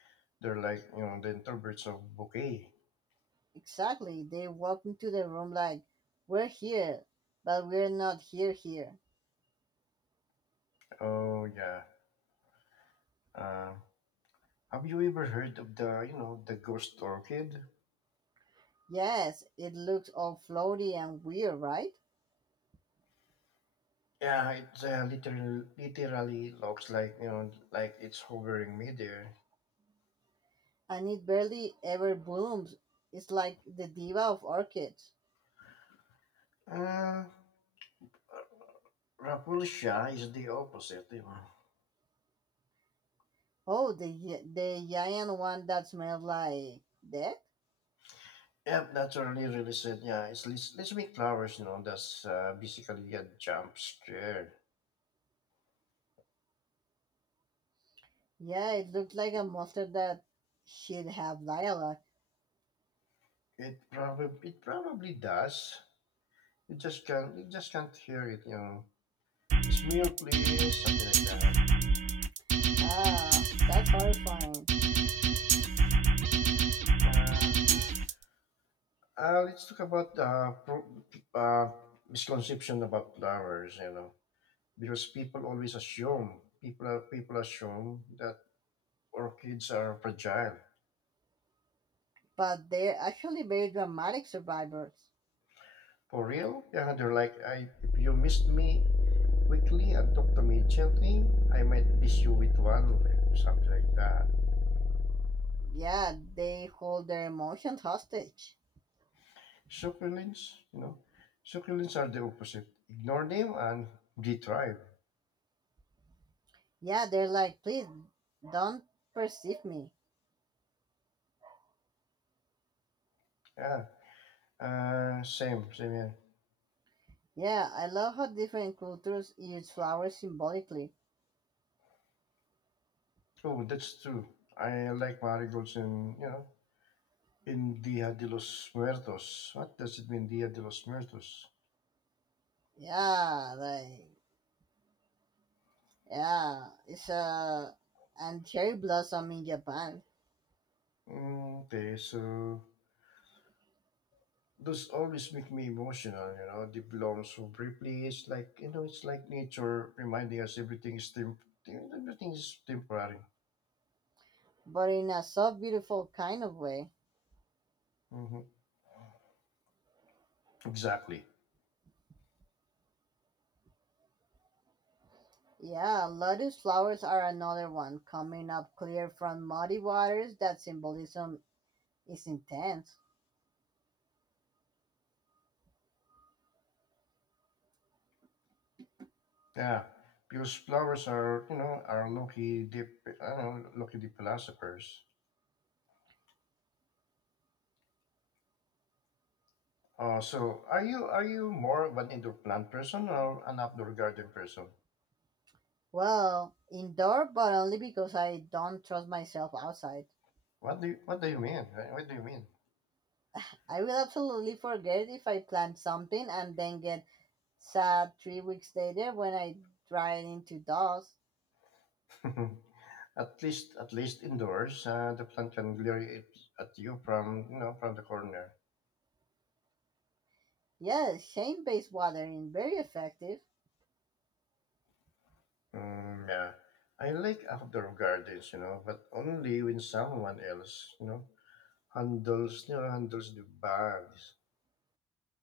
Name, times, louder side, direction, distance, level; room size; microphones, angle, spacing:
voice 1, 0.4-2.7 11.0-11.9 13.3-13.8 14.7-17.7 24.2-29.3 35.6-35.8 36.7-37.4 38.3-38.7 39.2-41.5 48.0-54.6 63.6-65.8 66.7-68.8 69.7-71.6 77.0-77.7 79.2-84.1 84.8-88.4 89.1-90.7 95.6-98.9 99.5-104.3 109.4-111.0 111.4-114.9 123.6-126.2 129.7-129.9 133.4-136.5 137.5-141.5 151.1-152.6 154.6-161.4 161.6-163.2 168.1-168.4 168.9-169.1 170.6-171.3 189.5-190.0 190.3-195.0 200.0-204.7 210.6-212.5 217.7-217.8 222.1-228.5 235.7-236.6 237.0-241.2 241.5-244.3, left 7 dB, 90° left, 0.5 m, -36 dB
voice 2, 3.7-5.8 6.3-7.0 7.4-9.0 18.9-21.9 30.9-32.8 33.1-35.1 43.7-47.4 58.4-60.2 60.7-62.0 72.8-74.7 92.4-94.9 105.7-108.5 116.8-118.1 118.4-118.8 119.2-119.9 121.4-121.6 127.4-130.9 142.8-144.1 146.1-147.7 148.2-150.0 164.7-166.9 175.6-181.4 182.1-182.8 205.9-210.0 213.3-217.0 217.6-219.7 219.9-221.1 230.8-233.4, right 4 dB, 30° right, 0.6 m, -34 dB
sound 1, 69.5-78.1, right 5 dB, 65° right, 0.8 m, -27 dB
sound 2, 97.8-106.5, left 3 dB, 45° left, 1.5 m, -26 dB
4.0 x 2.3 x 2.2 m
hypercardioid pair, 40°, 14 cm